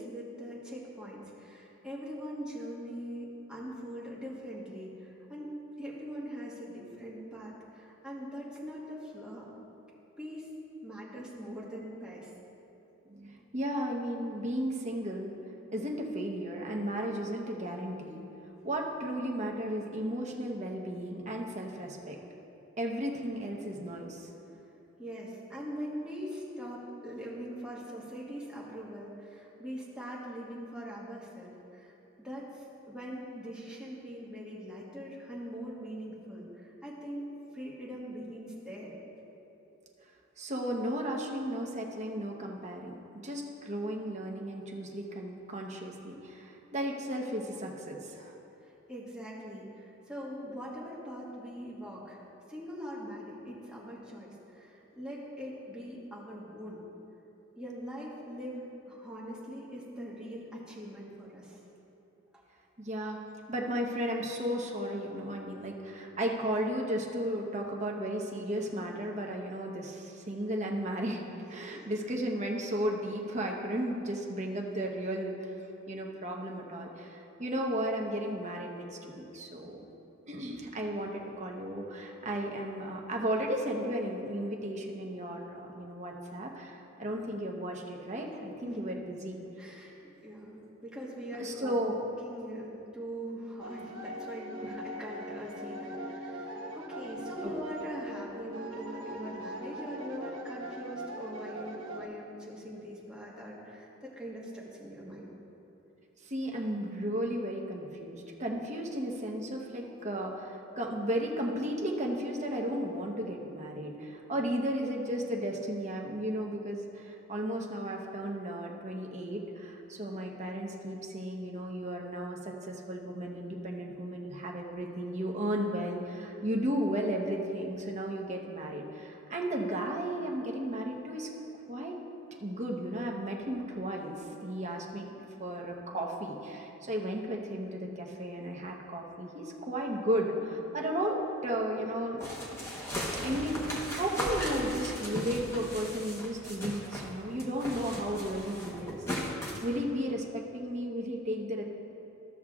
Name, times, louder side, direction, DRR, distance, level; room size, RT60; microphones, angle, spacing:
voice 1, 0.0-9.5 10.2-10.5 10.8-12.3 25.0-37.3 37.5-38.9 48.9-52.2 52.5-56.8 57.6-61.6 62.3-62.4 71.5-71.9 88.6-88.8 89.6-91.8 92.2-105.3 135.0-135.1, equal, 5° right, -6 dB, 1.4 m, -42 dB
voice 2, 13.1-15.3 15.7-18.2 18.6-22.2 22.8-24.3 40.4-48.3 62.8-63.2 63.5-75.5 75.9-79.9 80.3-89.4 91.4-92.0 97.4-97.5 106.2-131.3 131.7-132.0 132.4-142.6 143.2-149.0 149.6-151.6, equal, 35° right, 0 dB, 0.9 m, -34 dB
Balkan Kaval solo, 93.6-102.1, equal, 90° right, 1.1 m, -41 dB
sound 1, 142.2-147.1 147.4-149.7, equal, 15° left, 1.0 m, -37 dB
15.0 x 6.3 x 2.4 m, 2.9 s
head